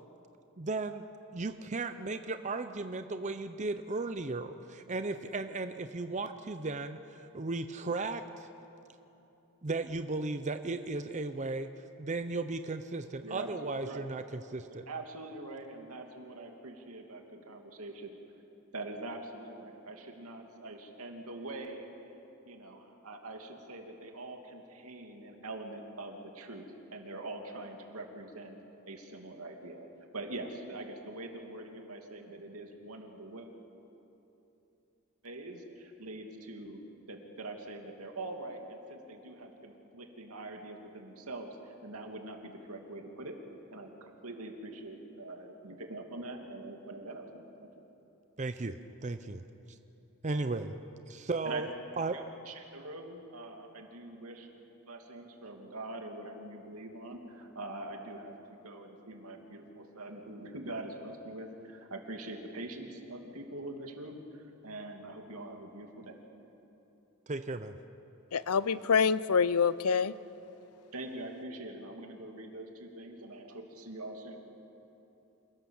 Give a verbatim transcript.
then you can't make your argument the way you did earlier. And if and, and if you want to then retract that you believe that it is a way, then you'll be consistent. You're Otherwise, right. you're not consistent. Absolutely right, and that's what I appreciate about the conversation. That is absolutely right. I should not, I sh- and the way, you know, I, I should say that they all contain an element of the truth, and they're all trying to represent a similar idea. But yes, I guess the way the wording it by saying that it is one of the ways leads to that, that I'm saying that they're all right, and since they do have conflicting ideas within themselves, and that would not be the correct way to put it. And I completely appreciate uh, you picking up on that and pointing that out. Thank you, thank you. Anyway, so and I, I check the room. Uh, I do wish blessings from God or whatever you believe on. Uh, I do have to go and see my beautiful son, who God has blessed me with. I appreciate the patience of the people in this room, and I hope you all have a beautiful day. Take care, man. I'll be praying for you, okay? Thank you, I appreciate it. I'm going to go read those two things, and I hope to see you all soon.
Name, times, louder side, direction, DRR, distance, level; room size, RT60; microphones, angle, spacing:
voice 1, 0.6-1.0 1.3-8.5 9.6-11.7 12.0-14.9 48.4-49.4 50.2-50.7 51.1-51.7 52.0-52.2 67.3-67.7, right 3 dB, 30° right, 9 dB, 0.6 m, -35 dB
voice 2, 13.2-14.1 14.9-18.2 18.7-21.9 22.5-28.6 28.9-29.9 30.1-33.5 35.2-36.8 37.1-43.3 43.7-47.7 51.4-51.7 52.1-54.5 54.9-58.3 58.6-66.2 68.7-68.8 70.9-74.4, right 2 dB, 80° right, 3 dB, 2.5 m, -44 dB
voice 3, 68.3-70.1, left 6 dB, 85° left, 17 dB, 0.6 m, -26 dB
27.0 x 17.5 x 7.2 m, 3.0 s
head